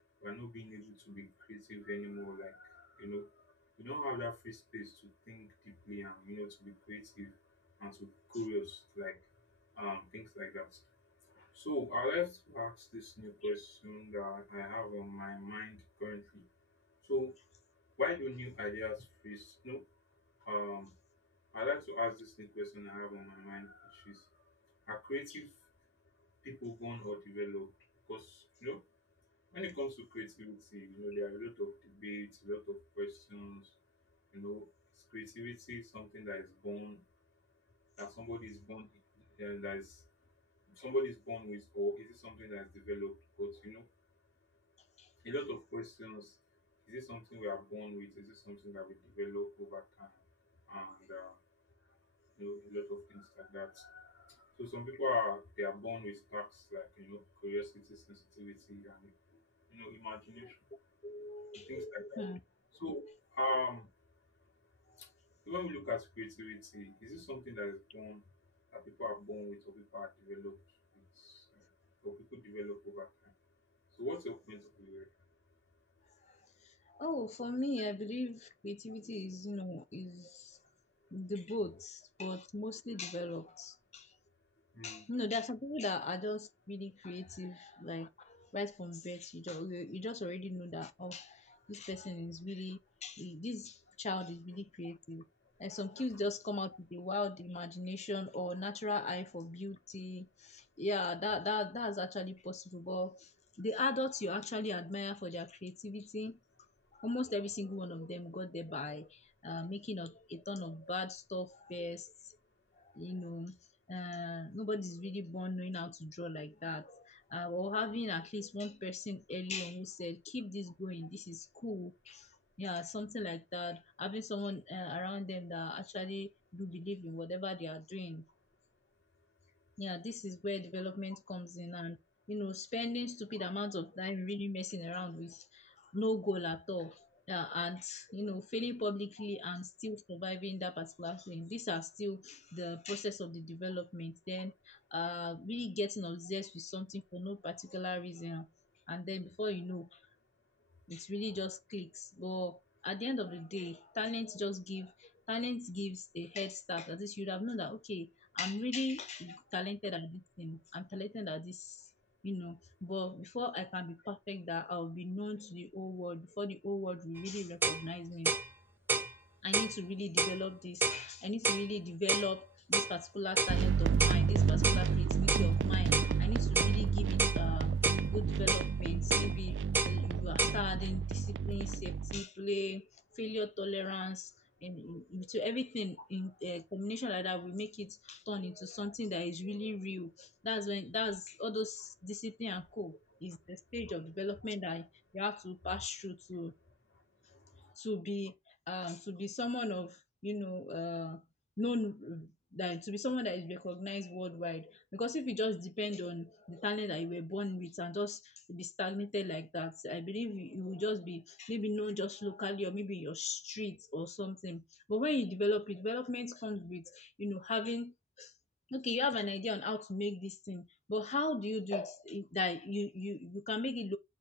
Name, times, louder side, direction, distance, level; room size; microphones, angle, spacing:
voice 1, 0.2-3.4 3.8-7.4 7.8-9.3 9.7-10.8 11.3-16.5 17.1-17.4 18.0-19.8 20.4-21.0 21.5-24.3 24.9-25.5 26.4-27.7 28.1-28.8 29.5-33.7 34.3-34.7 35.1-37.0 38.0-39.0 39.4-40.0 40.7-43.9 45.2-46.4 46.9-50.2 50.7-51.4 52.4-59.1 59.7-60.6 61.5-62.2 62.7-63.0 63.3-63.9 65.0-65.1 65.5-68.3 68.7-70.6 70.9-71.7 72.0-73.3 74.0-75.1 84.7-85.1 95.9-96.0 167.7-167.8 197.3-197.7, left 2 dB, 90° left, 4.3 m, -41 dB
voice 2, 61.0-62.4 76.9-80.6 81.1-84.1 84.8-95.2 95.6-103.3 103.6-106.4 106.9-112.1 112.9-113.6 113.9-122.3 122.6-128.3 129.8-132.0 132.3-148.5 148.9-149.9 150.9-158.1 158.3-161.8 162.2-168.3 169.4-177.7 178.1-179.6 179.8-182.9 183.1-184.3 184.6-192.9 193.2-194.9 195.1-196.5 197.8-201.2 201.6-214.6 214.9-218.3 218.7-224.0, left 2 dB, 40° left, 0.9 m, -38 dB
sound 1, 167.2-167.3 167.6-167.8 168.3-168.5 168.9-169.1 169.5-169.7 170.2-170.4 170.8-171.0 171.4-171.7 172.1-172.3 172.7-172.9 173.4-173.6 174.0-174.2 174.6-174.8 175.3-175.5 175.9-176.1 176.6-176.8 177.2-177.4 177.8-178.0 178.5-178.7 179.1-179.3 179.7-180.0 180.4-180.6, right 3 dB, 10° right, 0.7 m, -30 dB
Cinematic Pulsing Atmosphere, 173.5-182.2, right 6 dB, 75° right, 0.3 m, -31 dB
7.0 x 4.6 x 3.7 m
head